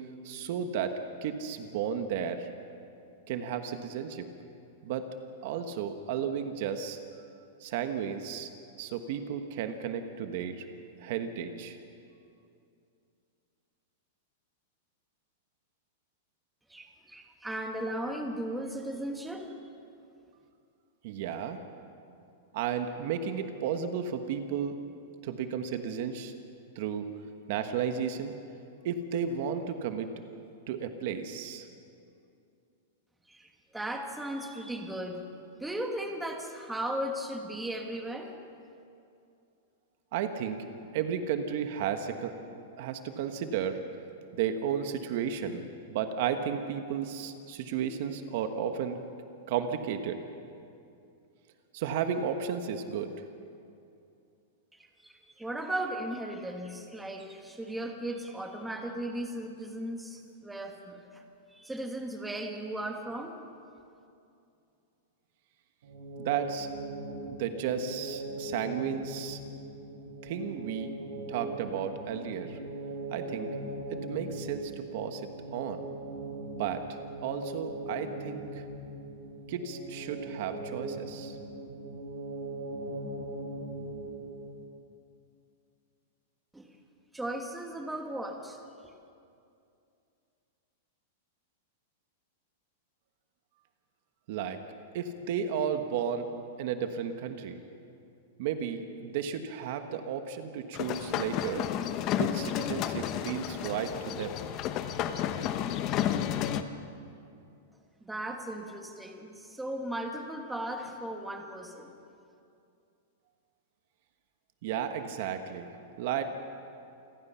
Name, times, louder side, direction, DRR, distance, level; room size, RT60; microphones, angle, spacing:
voice 1, 0.2-2.5 3.3-4.3 4.8-5.1 5.4-7.0 7.6-8.5 8.8-10.7 11.0-11.8 21.0-21.6 22.5-24.8 25.2-26.3 26.7-27.1 27.5-28.4 28.8-30.1 30.7-31.7 40.1-40.7 40.9-42.3 42.8-43.8 44.3-49.0 49.5-50.2 51.7-53.1 66.2-66.7 67.3-69.4 70.2-70.9 71.3-72.6 73.1-73.5 73.9-75.2 75.5-75.8 76.6-78.6 79.5-81.4 94.3-94.6 94.9-96.3 96.6-97.6 98.4-101.7 102.2-104.4 105.1-105.2 114.6-116.2, right 8 dB, 55° right, 7 dB, 1.4 m, -33 dB
voice 2, 16.7-19.7 33.3-35.2 35.6-38.3 55.0-61.2 61.5-63.3 86.5-86.7 87.1-88.6 108.0-111.9, right 1 dB, 5° right, 3 dB, 1.6 m, -36 dB
sound 1, 65.8-84.6, right 2 dB, 80° right, 6.2 m, -40 dB
sound 2, 100.7-106.6, left 10 dB, 35° left, 0.9 m, -31 dB
28.0 x 16.0 x 5.8 m, 2.5 s
supercardioid pair, 155°, 0 cm